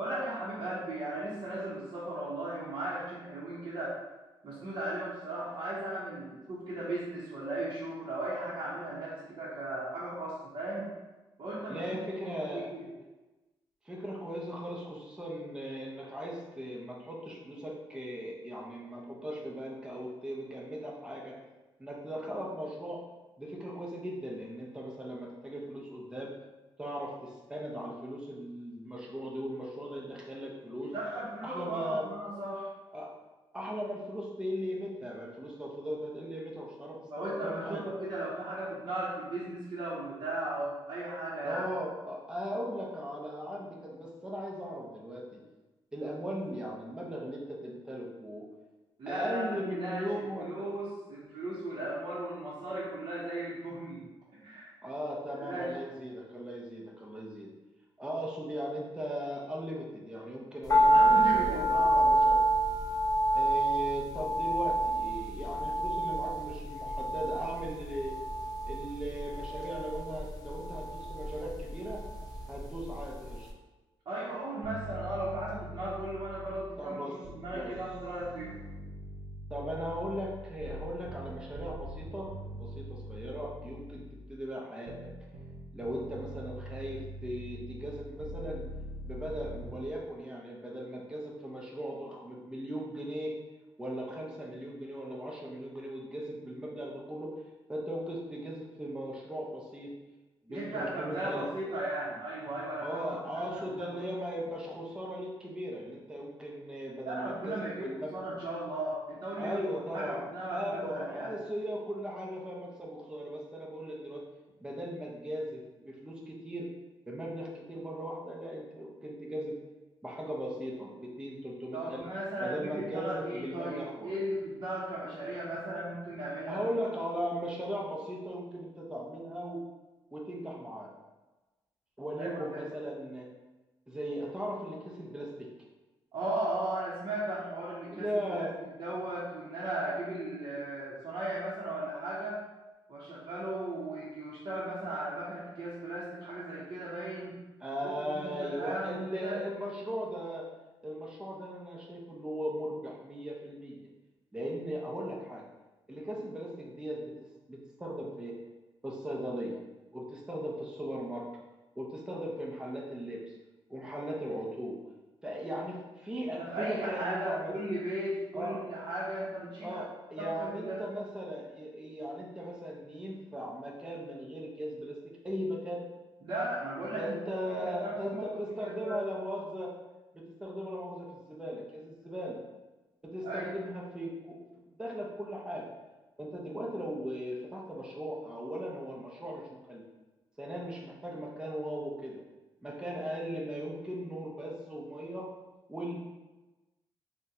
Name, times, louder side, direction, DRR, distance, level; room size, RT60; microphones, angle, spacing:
voice 1, 0.0-4.0 4.4-10.9 11.4-11.8 12.5-12.8 30.8-32.7 37.1-41.6 49.0-54.0 54.3-54.7 55.3-55.7 60.9-62.1 74.1-77.0 77.3-78.5 100.5-103.9 107.0-109.6 109.9-111.3 121.7-126.6 132.2-132.6 136.1-138.5 138.8-142.4 142.9-147.4 147.7-149.4 166.4-169.8 170.2-170.8 176.2-177.2 177.5-179.0 183.2-183.6, right 1 dB, 55° right, -8 dB, 0.7 m, -36 dB
voice 2, 11.7-12.7 13.8-21.4 21.8-23.0 23.4-26.3 26.8-30.9 31.4-32.1 32.9-33.1 33.5-37.0 37.3-37.8 41.4-45.4 45.9-48.5 49.1-50.6 54.8-57.5 58.0-62.4 63.3-68.2 68.7-72.0 72.5-73.5 76.8-77.2 77.5-77.7 79.5-85.1 85.7-88.7 89.0-93.4 93.8-97.3 97.7-99.9 100.5-101.5 102.8-108.1 109.3-114.2 114.6-116.7 117.1-119.6 120.0-122.0 122.4-124.2 125.0-125.2 126.5-129.6 130.1-130.9 132.0-133.3 133.9-135.5 137.9-138.5 147.6-150.5 150.8-153.9 154.3-155.5 155.9-158.4 158.8-159.6 159.9-161.3 161.8-163.4 163.7-164.8 165.2-167.6 168.3-168.6 169.6-175.8 176.9-179.7 180.1-182.4 183.0-185.7 186.2-189.9 190.4-192.2 192.6-195.3 195.7-196.0, equal, 10° right, -3 dB, 0.5 m, -38 dB
sound 1, 60.7-73.0 73.2-73.3, right 1 dB, 40° left, 0.5 m, -28 dB
sound 2, 74.6-76.8 77.2-84.4 84.9-89.9, right 1 dB, 80° right, 0.4 m, -43 dB
3.7 x 2.1 x 2.7 m, 1.1 s
cardioid pair, 115°, 9 cm